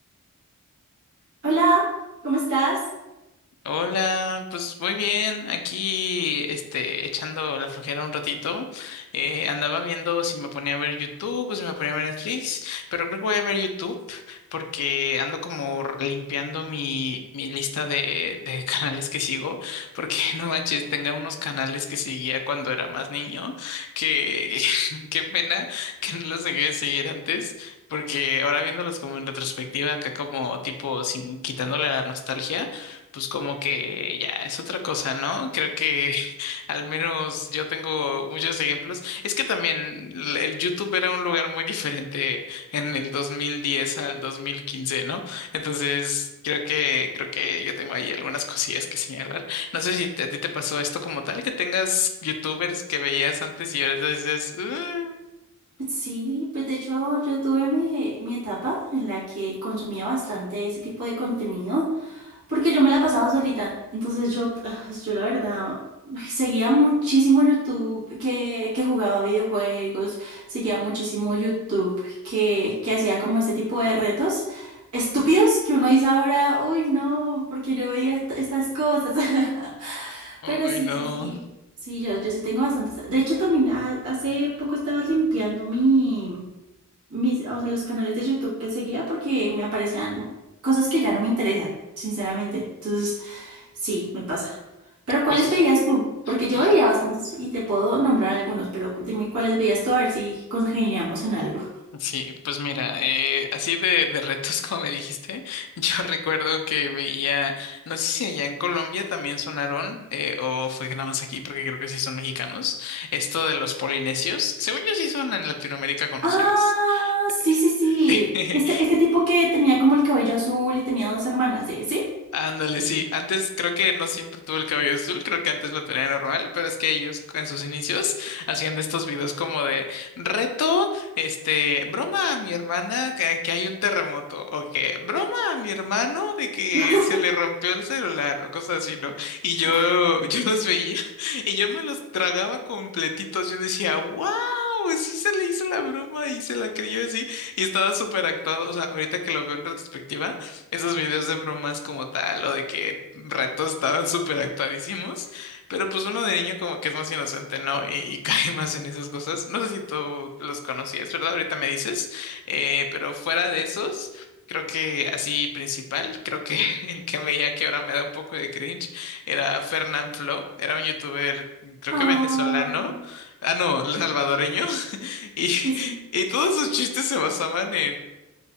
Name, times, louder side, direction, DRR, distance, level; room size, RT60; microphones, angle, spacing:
voice 1, 1.4-1.8 2.2-2.8 55.9-65.8 66.0-81.4 81.9-86.4 87.1-90.3 90.6-94.5 95.1-101.7 116.2-118.3 118.5-122.0 136.7-137.2 139.7-139.8 171.9-172.9 175.6-175.9, right 1 dB, 80° right, -9 dB, 1.5 m, -23 dB
voice 2, 3.6-55.2 80.4-81.4 95.3-95.5 96.5-96.7 102.0-117.1 118.1-118.8 122.3-177.9, left 6 dB, 85° left, 7 dB, 0.4 m, -27 dB
3.8 x 2.4 x 2.6 m, 0.99 s
head